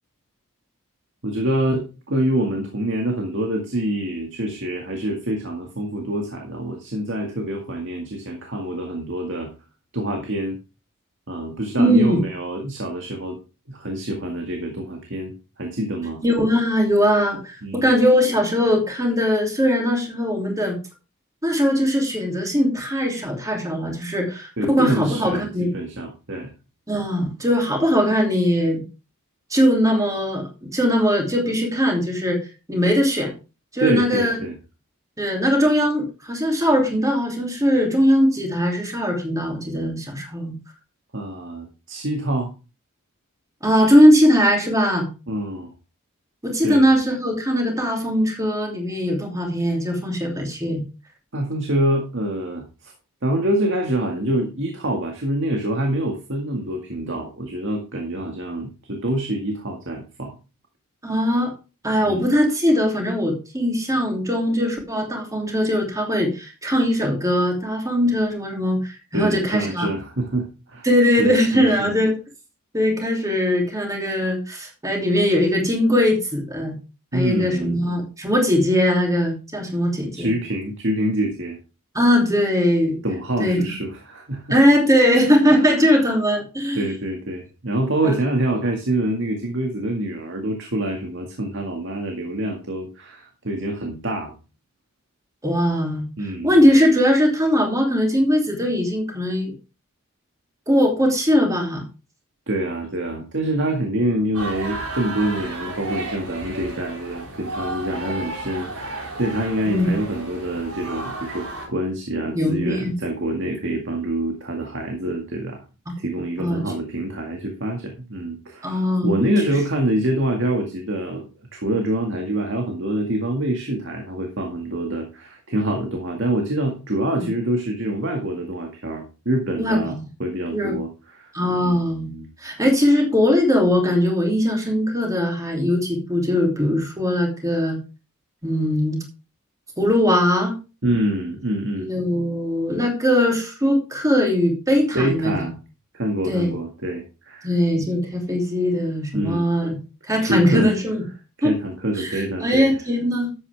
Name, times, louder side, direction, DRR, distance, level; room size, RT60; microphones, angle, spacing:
voice 1, 1.2-9.5 9.9-10.6 11.3-13.4 13.7-16.2 17.6-17.9 24.6-26.5 33.8-34.6 41.1-42.5 45.3-45.7 46.6-46.9 51.3-52.9 53.2-60.3 62.0-62.3 69.1-70.9 71.2-71.9 77.1-77.8 80.1-81.6 83.0-84.6 85.0-85.2 85.6-85.9 86.7-94.3 96.2-96.6 102.5-115.6 116.0-121.3 121.5-129.9 130.2-131.3 131.6-132.3 140.8-141.9 144.9-145.5 145.9-147.8 149.1-149.5 150.2-150.7 151.4-152.8, right 1 dB, 55° right, 3 dB, 2.0 m, -26 dB
voice 2, 11.8-12.2 16.2-20.8 21.4-25.7 26.9-28.8 29.5-30.4 30.7-32.4 32.7-33.3 33.7-34.4 35.2-40.5 43.6-45.1 46.4-50.8 61.0-61.5 61.8-69.9 70.8-72.2 72.7-76.8 77.1-80.3 81.9-83.0 83.4-83.7 84.5-86.8 88.0-88.2 95.4-96.1 96.4-99.5 100.7-101.8 109.7-109.9 112.3-113.0 116.4-116.6 118.6-119.3 129.6-130.0 130.5-130.7 131.3-132.1 132.4-137.8 138.4-139.0 139.8-140.6 141.8-145.5 146.2-146.5 147.4-149.8 150.1-151.0 151.4-151.5 152.0-153.3, equal, 15° right, 2 dB, 2.9 m, -20 dB
sound 1, 104.3-111.7, right 2 dB, 85° right, 4.3 m, -33 dB
12.0 x 8.4 x 3.5 m, 0.31 s
head